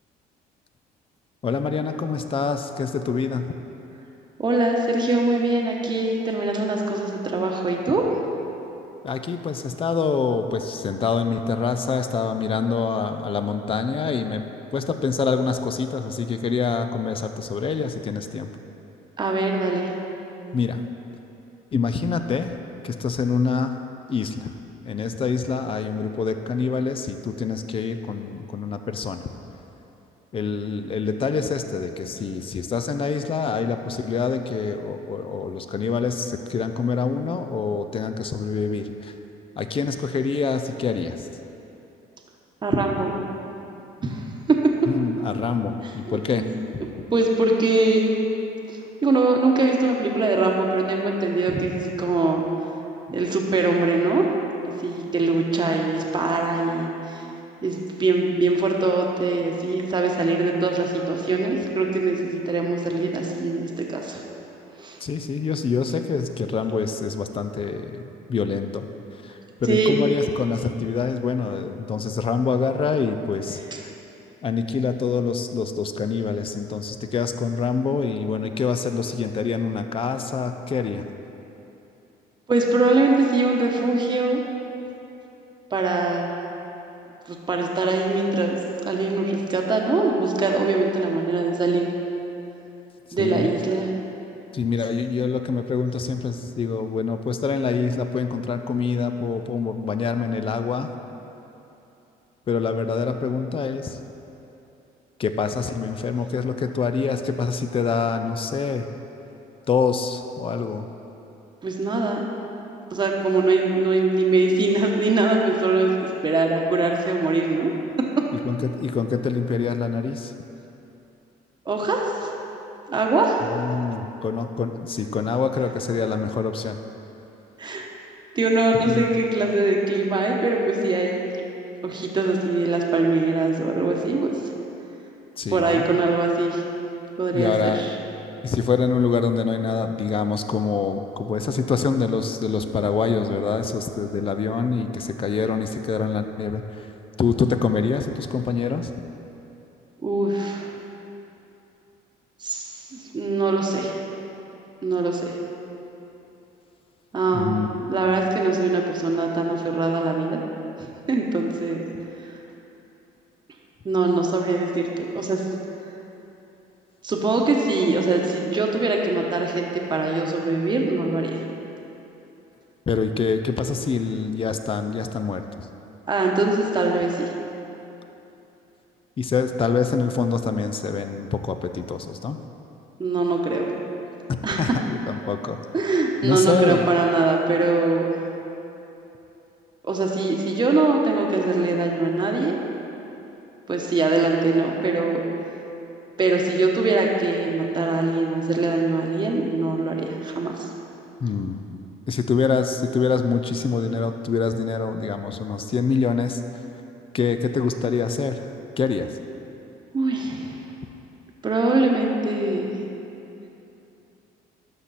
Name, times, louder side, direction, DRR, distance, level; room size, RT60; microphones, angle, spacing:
voice 1, 1.4-3.5 9.0-14.4 14.7-18.5 20.5-20.8 21.7-22.5 22.8-23.8 24.1-24.5 24.8-29.3 30.3-39.1 39.6-41.3 44.9-46.5 46.7-46.8 65.0-68.0 68.3-68.9 69.2-69.3 69.6-73.9 74.4-81.0 93.2-93.5 94.5-100.9 102.5-104.0 105.2-108.9 109.7-110.9 118.4-120.3 123.5-126.8 128.7-129.0 135.4-135.9 137.3-137.9 138.4-146.9 147.2-148.9 157.3-157.8 172.9-175.4 179.2-182.4 184.3-185.6 186.2-186.9 201.2-201.6 202.1-206.4 207.1-208.5 208.8-209.1, left 5 dB, 35° left, 8 dB, 0.5 m, -25 dB
voice 2, 4.4-8.0 19.2-19.9 42.6-43.2 44.0-44.6 45.8-46.5 47.1-48.1 49.0-52.4 53.1-54.3 54.8-57.2 57.6-64.2 64.8-65.0 69.7-70.0 82.5-84.4 85.7-86.3 87.3-88.6 88.9-91.9 93.1-93.9 111.6-112.3 112.9-117.7 121.7-122.3 122.9-123.5 127.6-127.9 128.3-131.3 131.8-134.3 135.5-136.6 137.2-137.9 150.0-150.7 152.4-154.0 154.8-155.4 157.1-160.4 160.8-161.8 163.8-164.8 165.1-165.4 167.0-171.4 176.1-177.3 183.0-183.7 184.4-184.6 185.7-188.1 189.9-192.6 193.7-195.2 196.2-200.7 209.9-210.6 211.4-212.8, right 3 dB, 25° right, 1 dB, 1.1 m, -22 dB
11.5 x 5.9 x 4.2 m, 2.9 s
cardioid pair, 110°, 17 cm